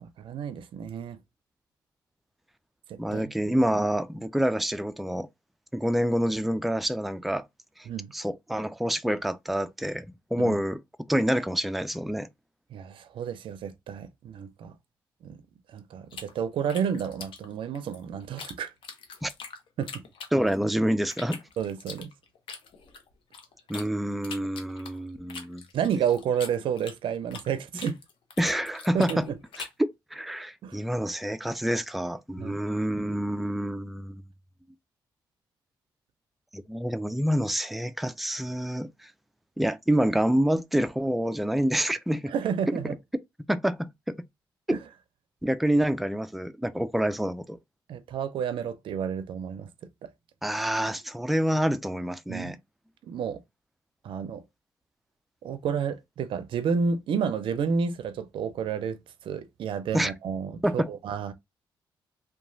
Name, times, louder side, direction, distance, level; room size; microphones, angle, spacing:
voice 1, 0.0-1.2 2.9-3.3 7.9-8.1 10.4-10.6 12.7-14.7 15.2-15.4 15.7-18.7 19.8-19.9 21.6-22.1 25.7-28.0 28.9-29.3 30.6-30.8 32.4-32.6 42.3-42.9 44.7-44.8 47.9-49.7 50.0-50.1 52.3-52.6 53.1-53.4 54.0-54.4 55.4-61.3, right 7 dB, 70° right, 0.4 m, -30 dB
voice 2, 3.0-5.3 5.7-7.4 7.8-7.9 8.1-10.8 11.1-12.3 19.2-19.3 20.3-21.4 23.7-25.6 28.4-29.3 29.6-34.2 36.5-39.1 39.6-42.3 42.7-42.8 43.5-44.3 44.7-44.8 45.4-47.6 50.4-52.6 59.9-60.1 60.6-60.9, equal, ahead, 0.3 m, -27 dB
sound 1, 16.1-18.5 18.8-20.7 21.1-23.9 24.2-27.5 27.8-29.8, left 5 dB, 70° left, 0.8 m, -42 dB
2.9 x 2.3 x 2.6 m
supercardioid pair, 60°, 9 cm